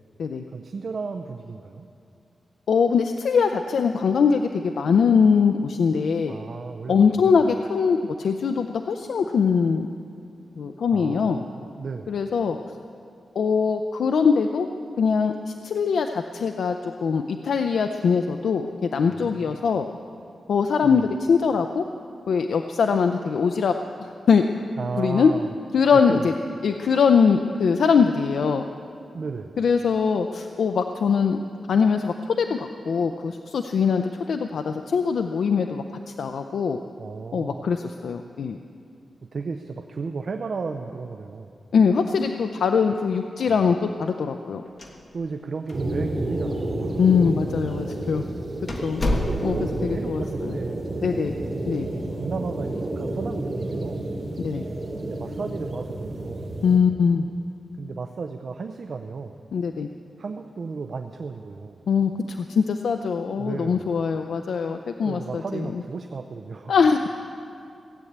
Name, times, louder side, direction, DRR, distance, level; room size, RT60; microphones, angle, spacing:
voice 1, 0.5-1.9 6.3-7.4 10.9-12.1 19.0-19.8 20.8-21.0 24.8-25.6 25.9-26.3 29.1-29.6 37.0-37.6 39.2-41.5 43.4-43.5 45.1-47.1 48.1-48.4 49.5-51.3 52.0-54.1 55.1-56.5 57.8-59.4 60.2-61.8 63.4-63.9 65.0-66.7, right 4 dB, 55° right, 5 dB, 0.6 m, -34 dB
voice 2, 2.7-6.3 6.9-9.9 10.6-11.4 12.1-12.6 13.4-14.7 15.0-19.8 20.5-21.8 22.3-23.7 24.0-24.5 25.0-25.3 25.7-26.3 26.6-28.6 29.6-31.4 31.7-36.8 37.3-38.6 41.7-44.6 47.0-48.2 48.8-49.0 49.4-49.6 49.8-50.6 51.0-51.3 51.7-51.9 54.4-54.7 56.6-57.3 59.5-59.9 61.9-65.7 66.7-67.1, left 6 dB, 85° left, 6 dB, 0.5 m, -22 dB
sound 1, 44.7-45.4 45.7-45.8 46.5-46.6 47.4-47.6 48.0-48.1 48.7-49.8, left 1 dB, 40° left, 1.5 m, -28 dB
sound 2, 45.7-56.8, right 2 dB, 40° right, 1.6 m, -30 dB
17.0 x 8.5 x 8.1 m, 2.5 s
wide cardioid pair, 105°, 0 cm